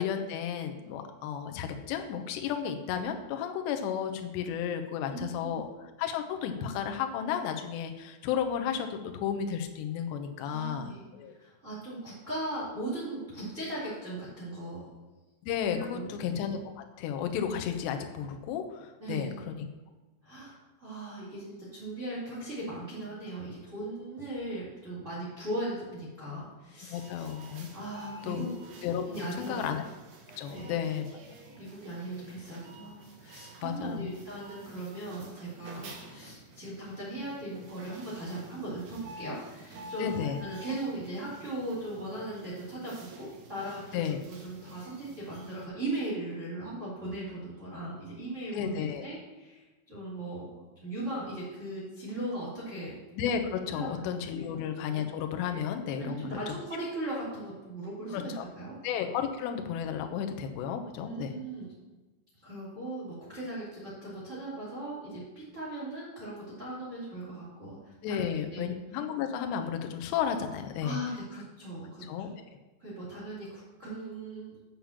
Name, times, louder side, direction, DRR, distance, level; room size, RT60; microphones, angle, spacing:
voice 1, 0.0-5.7 6.0-11.3 15.4-19.7 26.9-27.7 28.3-28.5 28.8-29.8 30.4-31.1 33.6-34.1 40.0-40.4 43.9-44.2 48.5-49.0 53.2-56.5 58.1-58.4 58.8-61.4 68.0-71.0 72.1-72.5, left 8 dB, 75° left, 6 dB, 2.7 m, -33 dB
voice 2, 5.1-5.6 10.4-11.0 11.3-14.9 15.9-16.3 19.0-19.4 20.2-27.1 27.7-28.5 29.1-29.8 30.5-30.8 31.6-40.1 40.4-44.1 44.4-53.0 53.7-54.1 54.3-54.5 55.5-55.6 56.0-58.7 61.0-61.7 62.4-68.6 70.8-72.0 72.8-74.6, right 1 dB, 20° right, -6 dB, 2.6 m, -38 dB
sound 1, 26.9-45.7, right 1 dB, 85° right, 1.7 m, -50 dB
8.8 x 5.4 x 7.4 m, 1.2 s
omnidirectional pair, 5.8 m